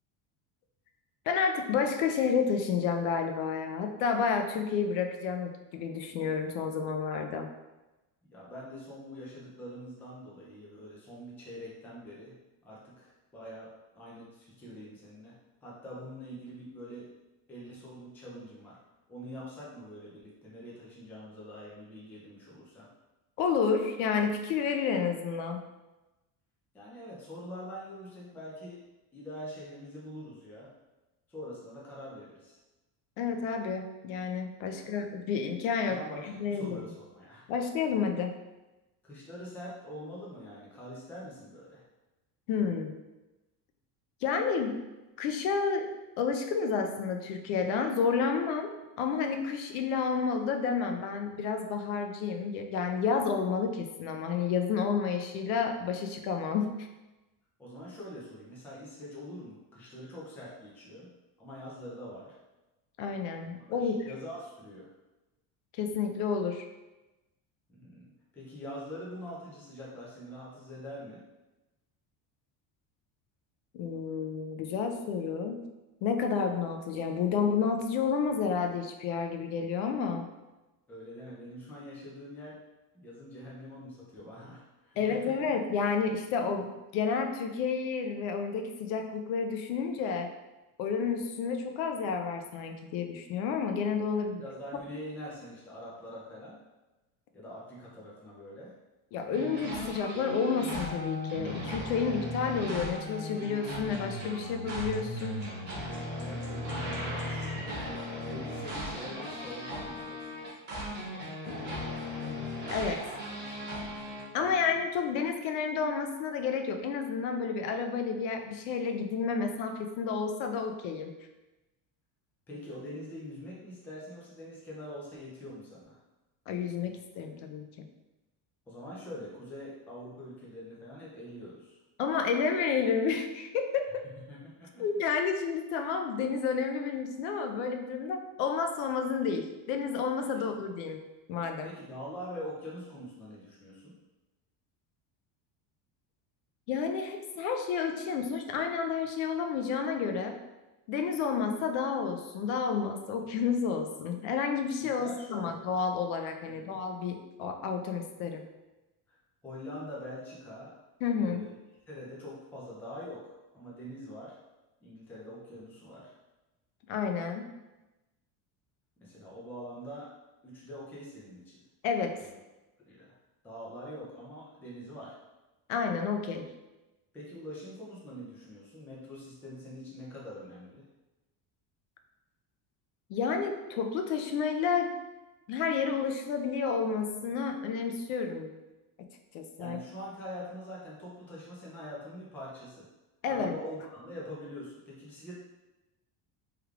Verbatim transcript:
Ben artık başka şehre taşınacağım galiba ya. Hatta bayağı Türkiye'yi bırakacağım gibi düşünüyorum son zamanlarda. Ya ben de son bu yaşadıklarımızdan dolayı böyle son bir çeyrekten beri artık bayağı aynı fikirdeyim seninle. Hatta bununla ilgili bir böyle elli soruluk challenge'ım var. Onu yapsak mı böyle birlikte? Nereye taşınacağımıza dair bir bilgi edinmiş olursak. Olur, yani fikir verir en azından. Yani evet, sorulardan yürürsek belki ideal şehrimizi buluruz ya. Sonrasında da karar veririz. Evet abi, yani başka bir imkan O yok. zaman başlayayım mı soruları Başlayalım. sormaya? Başlayalım hadi. Kışları sert olmalı mı yani? Kar ister misin böyle? Hmm. Yani kışa alışkınız aslında Türkiye'den. Zorlanmam ama hani kış illa olmalı da demem. Ben biraz baharcıyım. Yani yaz olmalı kesin ama hani yazın olmayışıyla başa çıkamam. O zaman şöyle sorayım. Mesela İsveç olur mu? Kışları çok sert geçiyor ama yazları da var. Aynen. Ama kış, Olur. yazı az sürüyor. Kesinlikle olur. Hmm. Peki yazları bunaltıcı sıcaklar seni rahatsız eder mi? Hmm, güzel soru. Ne kadar bunaltıcı? Yani buradan bunaltıcı olamaz herhalde hiçbir yer gibi geliyor ama. Öyle deme. Benim şu an yaşadığım yer yazın cehennemi anımsatıyor bana. Evet, evet, yani işte o genel Türkiye'yi ve oradaki sıcaklıkları düşününce oranın üstünde çok az yer var sanki diye düşünüyorum ama gene de olabilir. Biraz daha güneye inersen işte Araplara falan ya da Afrika tarafına böyle. Ya ölüm gibi sıcaklar olmasın tabii ki. iki üç ayın iptal oluyor. Ne çalışabiliyorsun ne başka bir şey yapabiliyorsun. Evet, evet. Peki senin sormak istediğin var mı soru? Evet. Ama yani çok deniz kenarında olmasına da gerek yok. En azından böyle bir arabayla bir, yer, bir şeyle gidilme mesafesinde olsa da okeyim. Peki o denizde yüzmek mi istersin yoksa deniz kenarı olsa yetiyor mu sana? Ay, yüzmek isterim tabii ki. O zaman şöyle Kuzey Avrupa ülkelerini falan hep eliyoruz. Ama elemeyelim. Yani şimdi tamam, deniz önemli benim için ama böyle bir durumda olmazsa olmazın değil. Deniz olmasa da olur diyeyim madem. Peki dağlar ve okyanus konusunda ne düşünüyorsun? Yani hepsi her şeye açığım. Sonuçta aynı anda her şey olamayacağına göre deniz olmazsa dağ olsun, dağ olmazsa okyanus olsun. Herhangi bir şey Mesela olsun ama şöyle, doğal olarak hani doğal bir o- ortam isterim. Hollanda, Belçika, Hı hı. e, İngiltere'de çok fazla dağ yok ama deniz var. İngiltere'de okyanusu var. Aynen. Mesela o bağlamda üçü de okey senin için. Evet. Gördüğüm kadarıyla. Dağlar yok ama denizi var. Aynen okey. Peki ulaşım konusunda ne düşünüyorsun? Metro sistemi senin için ne kadar önemli? Yani toplu taşımayla her yere ulaşılabiliyor olmasını önemsiyorum açıkçası. Yani şu anki hayatında zaten toplu taşıma senin hayatının bir parçası. Araba Evet. olmadan da yapabiliyorsun. Peki bisiklet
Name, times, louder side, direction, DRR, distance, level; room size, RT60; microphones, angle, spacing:
voice 1, 1.3-7.5 23.4-25.6 33.2-36.9 37.5-38.3 42.5-43.0 44.2-44.8 45.2-48.7 49.0-56.9 63.0-64.1 65.8-66.6 73.7-75.6 76.0-80.3 85.0-90.3 90.8-94.4 99.1-105.5 111.5-112.4 112.7-113.0 114.3-121.1 126.5-127.6 132.0-134.1 134.8-141.0 141.3-141.7 146.7-150.4 150.9-158.4 161.0-161.4 166.9-167.5 171.8-172.2 175.7-176.5 183.1-184.9 185.5-188.5 189.3-189.8 193.2-193.5, left 6 dB, 80° left, 5 dB, 0.6 m, -30 dB
voice 2, 8.3-12.3 12.6-15.4 15.6-17.1 17.5-18.8 19.1-22.9 26.7-28.8 29.1-30.7 31.3-32.6 34.8-34.9 35.8-37.5 39.0-41.8 57.6-61.1 61.4-62.4 63.8-64.9 67.7-71.2 80.9-82.6 82.9-85.5 94.1-96.6 97.3-98.7 105.9-110.2 114.4-114.8 122.5-126.0 128.7-131.8 134.1-134.8 140.3-140.6 141.6-144.0 155.0-155.5 156.4-156.8 159.1-159.2 159.4-160.7 161.2-161.5 161.9-164.4 164.8-166.1 169.0-170.1 170.4-171.6 172.2-172.4 172.9-173.0 173.4-175.2 177.1-180.8 189.6-192.9 193.3-195.4, equal, 5° left, -5 dB, 0.3 m, -44 dB
sound 1, 99.3-114.2, equal, 25° right, 1.0 m, -37 dB
3.3 x 3.3 x 2.3 m, 1.1 s
cardioid pair, 160°, 44 cm